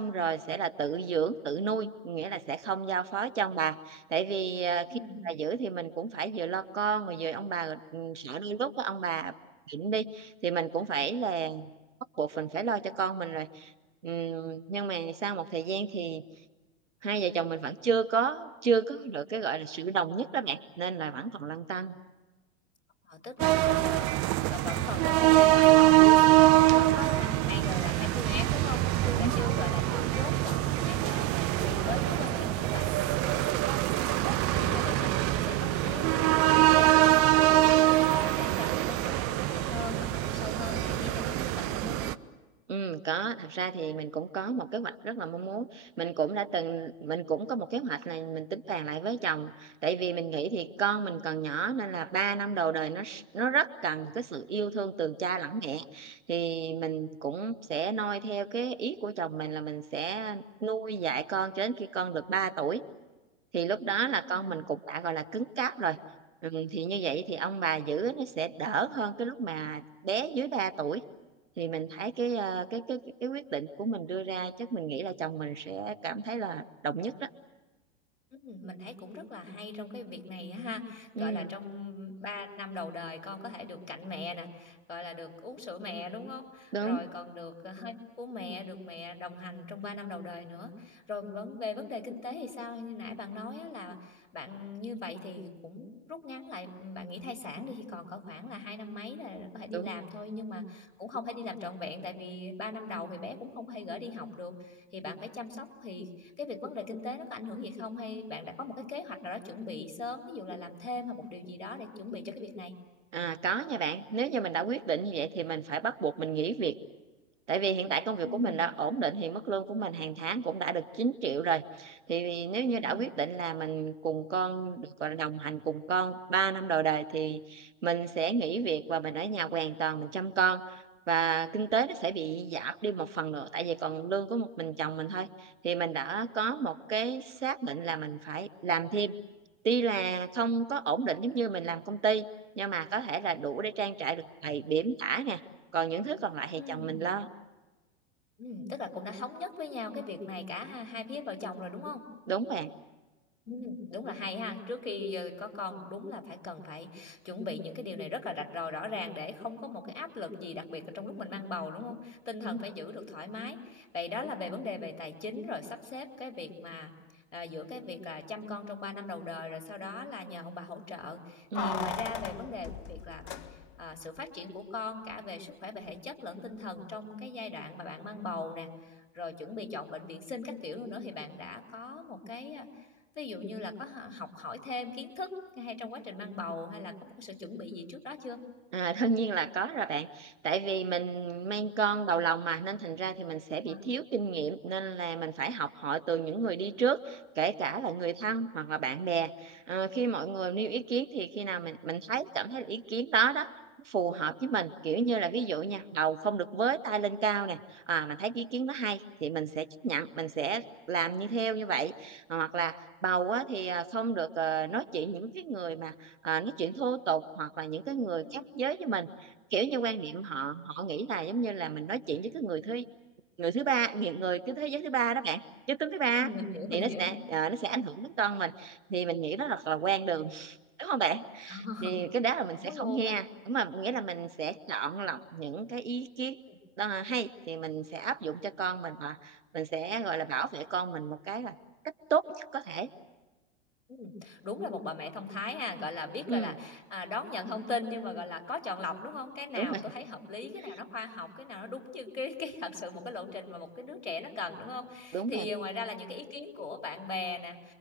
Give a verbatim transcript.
rồi sẽ là tự dưỡng, tự nuôi, nghĩa là sẽ không giao phó cho ông bà. Tại vì, ờ, khi ông bà Ừm. giữ thì mình cũng phải vừa lo con, rồi vừa ông bà, ừm, sợ đôi lúc á ông bà bệnh đi, thì mình cũng phải là bắt buộc mình phải lo cho con mình rồi. Ừm, nhưng mà sau một thời gian thì hai vợ chồng mình vẫn chưa có chưa có được cái, gọi là, sự đồng nhất đó bạn, nên là vẫn còn lăn tăn. Ờ, tức là là vẫn còn cái sự tranh cãi nhau giữa sự lựa chọn đó, hai người là hai phương án, đúng hông? Là chưa, gọi là, chọn chốt được phương án nào mà đi tới cái quan điểm của hai người cùng nhau được á. Sâu hơn về cái vấn đề này, đúng hông? Ừm, có, thật ra thì mình cũng có một kế hoạch rất là mong muốn. Mình cũng đã từng mình cũng có một kế hoạch này mình tính bàn lại với chồng, tại vì mình nghĩ thì con mình còn nhỏ nên là ba năm đầu đời nó s nó rất cần cái sự yêu thương từ cha lẫn mẹ. Thì mình cũng sẽ noi theo cái ý của chồng mình là mình sẽ nuôi dạy con cho đến khi con được ba tuổi, thì lúc đó là con mình cũng đã, gọi là, cứng cáp rồi. Ừm, thì như vậy thì ông bà giữ á nó sẽ đỡ hơn cái lúc mà bé dưới ba tuổi. Thì mình thấy cái, ơ, cái cái cái quyết định của mình đưa ra chắc mình nghĩ là chồng mình sẽ cảm thấy là đồng nhất đó. Ừm, mình thấy cũng rất là hay trong cái việc này á ha. Gọi là, Ừm. trong ba năm đầu đời con có thể được cạnh mẹ nè, gọi là, được uống sữa mẹ, đúng hông? Đúng. Rồi còn được, ờ, hơi của mẹ, được mẹ đồng hành trong ba năm đầu đời nữa. Rồi vấn về vấn đề kinh tế thì sao? Như nãy bạn nói á là bạn như vậy thì cũng rút ngắn lại, ừm, bạn nghỉ thai sản đi thì còn cỡ khoảng là hai năm mấy là có thể đi Đúng. làm thôi, nhưng mà cũng không thể đi làm trọn vẹn, tại vì ba năm đầu thì bé cũng không thể gởi đi học được, thì bạn phải chăm sóc. Thì cái việc vấn đề kinh tế nó có ảnh hưởng gì không? Hay bạn đã có một cái kế hoạch nào đó chuẩn bị sớm, ví dụ là làm thêm hoặc một điều gì đó để chuẩn bị cho cái việc này? À, có nha bạn. Nếu như mình đã quyết định như vậy thì mình phải bắt buộc mình nghỉ việc. Tại vì hiện tại công việc của mình đã Ừm. ổn định thì mức lương của mình hàng tháng cũng đã được chín triệu rồi. Thì vì nếu như đã Ừm. quyết định là mình cùng con được, gọi là, đồng hành cùng con ba năm đầu đời thì mình sẽ nghỉ việc và mình ở nhà hoàn toàn mình chăm con. Và kinh tế nó sẽ bị giảm đi một phần nữa, tại vì còn lương của một mình chồng mình thôi. Thì mình đã có một cái xác định là mình phải làm thêm, tuy là không có ổn định giống như mình làm công ty, nhưng mà có thể là đủ để trang trải được đầy bỉm cả nè, còn những thứ còn lại thì chồng mình Ừm. lo. Ừm, tức là cũng đã thống nhất với nhau cái việc này cả hai hai phía vợ chồng rồi, đúng hông? Đúng bạn. Ừm, đúng là hay ha. Trước khi, ơ, có con đúng là phải cần phải chuẩn bị những cái điều này rất là rạch ròi, rõ ràng để không có một cái áp lực gì, đặc biệt là trong lúc mình mang bầu, đúng hông? Tinh thần phải giữ được thoải mái. Vậy đó là về vấn đề về tài chính, rồi sắp xếp cái việc mà, ờ, giữa cái việc là chăm con trong ba năm đầu đời, rồi sau đó là nhờ ông bà hỗ trợ. Thì ngoài ra về vấn đề cái việc là, ờ, sự phát triển của con cả về sức khỏe, về thể chất lẫn tinh thần trong cái giai đoạn mà bạn mang bầu nè, rồi chuẩn bị chọn bệnh viện sinh các kiểu nữa nữa, thì bạn đã có một cái, a, ví dụ như là có h học hỏi thêm kiến thức hay trong quá trình mang bầu, hay là có một cái sự chuẩn bị gì trước đó chưa? À, đương nhiên là có rồi bạn. Tại vì mình mang con đầu lòng mà, nên thành ra thì mình sẽ bị thiếu kinh nghiệm, nên là mình phải học hỏi từ những người đi trước, kể cả là người thân hoặc là bạn bè. Ờ, khi mọi người nêu ý kiến thì khi nào mình mình thấy cảm thấy ý kiến đó đó, nó phù hợp với mình, kiểu như là, ví dụ nha, bầu không được với tay lên cao nè, à, mình thấy ý kiến đó hay thì mình sẽ chấp nhận, mình sẽ làm như theo như vậy. Hoặc là bầu á thì, ờ, không được, ờ, nói chuyện những cái người mà, ờ, nói chuyện thô tục hoặc là những cái người khác giới với mình, kiểu như, quan niệm họ họ nghĩ là giống như là mình nói chuyện với cái người thứ người thứ ba, ng người cái thế giới thứ ba đó bạn, giới tính thứ ba á, Ừm, mình hiểu, thì mình nó hiểu. sẽ, ờ, nó sẽ ảnh hưởng đến con mình, thì mình nghĩ đó thật là hoang đường, đúng hông bạn? Ờ, Thì cái đó là mình sẽ có không luôn á. nghe, đúng rồi, nghĩa là mình sẽ chọn lọc những cái ý kiến đó hay thì mình sẽ áp dụng cho con mình và mình sẽ, gọi là, bảo vệ con mình một cái là cách tốt nhất có thể. Ừm, đúng là một bà mẹ thông thái ha, gọi là, biết, gọi là, Ừm. à, đón nhận thông tin nhưng mà, gọi là, có chọn lọc, đúng hông? Cái Đúng nào rồi. tôi thấy hợp lý, cái nào nó khoa học, cái nào nó đúng như cái cái thật sự một cái lộ trình mà một cái đứa trẻ nó cần, đúng hông? Đúng rồi. Thì ngoài ra là những cái ý kiến của bạn bè nè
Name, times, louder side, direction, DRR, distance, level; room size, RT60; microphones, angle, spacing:
voice 1, 0.0-5.0 5.2-9.3 9.7-11.7 12.2-13.7 14.0-16.2 17.0-22.0 29.0-29.4 42.7-62.8 63.5-66.0 66.4-71.0 71.6-77.3 81.2-81.5 86.7-87.0 99.7-99.9 113.1-116.8 117.5-139.2 139.6-142.3 142.6-145.4 145.7-147.3 152.3-152.7 162.4-162.6 171.5-171.9 188.7-203.5 203.8-222.9 223.4-225.4 225.7-226.3 226.7-236.4 236.8-241.5 242.1-242.9 246.3-246.6 249.5-249.8 255.1-255.5, right 6 dB, 85° right, 14 dB, 1.3 m, -31 dB
voice 2, 4.9-5.2 23.0-26.2 26.7-33.5 33.9-42.2 64.2-64.6 78.4-112.7 118.2-118.6 122.6-123.1 146.5-147.1 148.4-152.0 153.5-182.9 183.2-188.4 193.7-193.9 218.2-218.4 226.2-227.1 231.5-232.0 232.6-233.2 236.5-236.6 243.9-257.7, left 3 dB, 80° left, 4 dB, 3.8 m, -39 dB
sound 1, 23.4-42.1, right 18 dB, 40° right, 0.9 m, -24 dB
Keys jangling, 171.5-173.9 174.2-174.3, left 9 dB, 50° left, 1.6 m, -37 dB
30.0 x 23.5 x 7.8 m, 1.2 s
hypercardioid pair, 95°, 35 cm